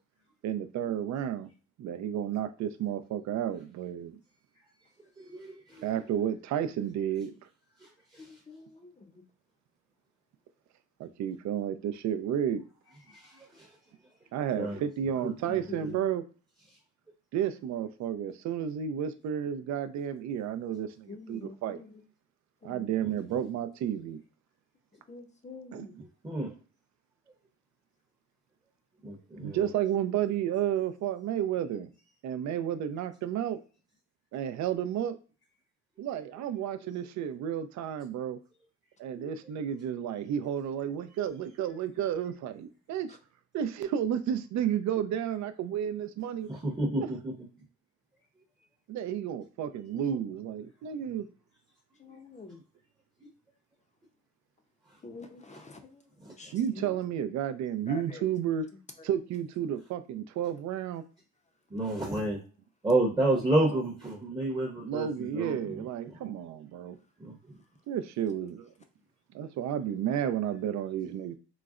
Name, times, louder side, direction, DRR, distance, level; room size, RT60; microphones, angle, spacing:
voice 1, 0.4-1.5 1.8-4.2 5.8-7.3 11.0-12.6 14.3-16.2 17.3-21.8 22.6-24.2 25.7-26.0 29.4-31.9 32.2-33.6 34.3-35.2 36.0-38.4 39.0-43.1 43.5-46.5 47.0-47.1 48.9-51.3 56.5-58.7 59.0-61.0 64.8-67.0 67.9-68.7 69.3-71.3, right 9 dB, 65° right, 10 dB, 0.5 m, -32 dB
voice 2, 5.2-5.9 7.8-8.3 13.1-13.7 14.6-14.8 15.2-15.9 26.0-26.5 29.0-29.7 39.1-39.3 46.5-47.3 52.1-52.2 56.2-56.3 61.7-62.4 62.8-65.1 65.3-65.8 67.2-67.6, right 1 dB, 15° right, -1 dB, 0.8 m, -31 dB
voice 3, 8.3-9.1 15.7-16.0 21.1-22.0 22.6-23.2 25.1-26.0 49.9-50.2 52.0-52.6 55.0-56.0 56.4-56.8 57.9-58.2, left 3 dB, 25° left, 6 dB, 0.5 m, -47 dB
3.9 x 2.0 x 2.4 m, 0.37 s
cardioid pair, 90°, 30 cm